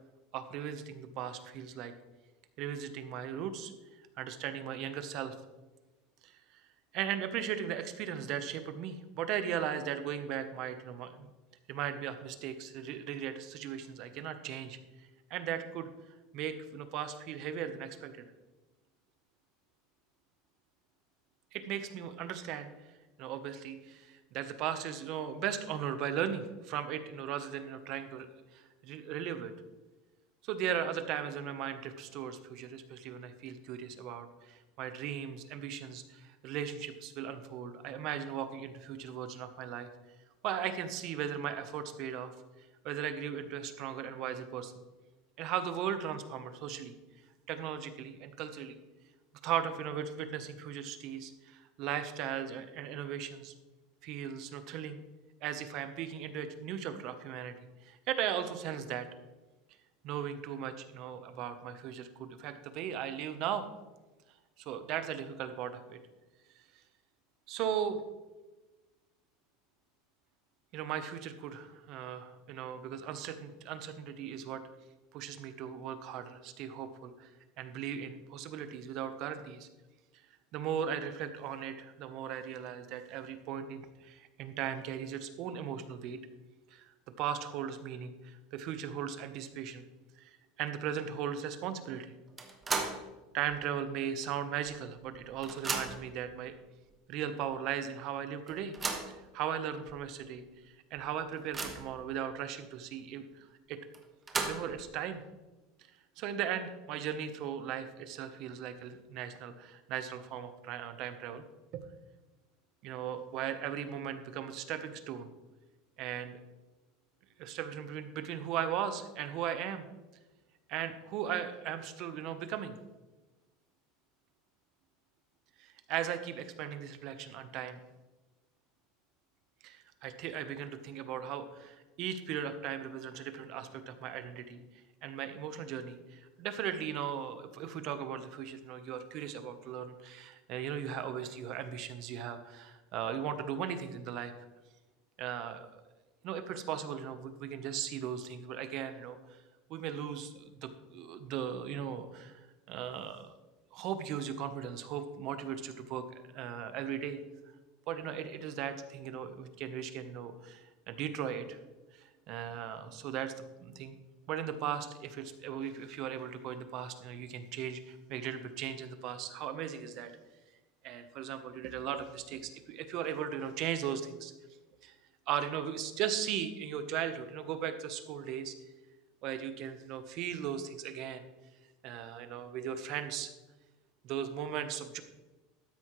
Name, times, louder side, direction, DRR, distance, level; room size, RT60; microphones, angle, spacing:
voice 1, 0.3-1.9 2.6-3.7 4.2-5.3 6.2-6.3 6.9-11.3 11.7-14.8 15.3-15.9 16.3-18.1 21.5-22.7 23.2-29.5 30.4-39.9 40.4-42.3 42.8-44.7 45.4-46.9 47.5-48.8 49.4-53.5 54.0-55.0 55.4-57.5 57.8-59.1 60.0-63.7 64.6-66.0 67.5-68.0 70.7-74.6 75.1-77.3 77.6-79.7 80.5-86.2 86.7-86.8 87.2-89.8 90.2-90.3 90.6-92.1 93.3-96.5 97.1-98.7 99.3-100.4 100.9-103.8 104.5-105.2 106.2-111.4 111.7-111.8 112.8-115.3 116.0-116.4 117.4-119.9 120.7-122.7 125.6-127.8 129.6-134.6 135.0-144.3 145.2-145.8 146.2-149.4 149.7-152.4 152.7-153.3 153.7-157.2 157.9-161.6 161.9-163.3 163.6-164.0 164.3-170.2 170.8-174.3 174.8-174.9 175.3-178.5 179.2-181.2 181.8-183.3 184.0-185.0, right 9 dB, 45° right, 10 dB, 0.9 m, -37 dB
sound 1, 92.4-93.1 93.5-93.6 94.7-94.8 95.1-96.2 96.9-97.0 97.4-97.5 98.5-99.2 99.9-100.0 100.4-100.5 101.0-102.0 103.9-104.9, right 4 dB, 15° right, 1.1 m, -36 dB
13.0 x 9.6 x 3.1 m, 1.2 s
supercardioid pair, 155°, 0 cm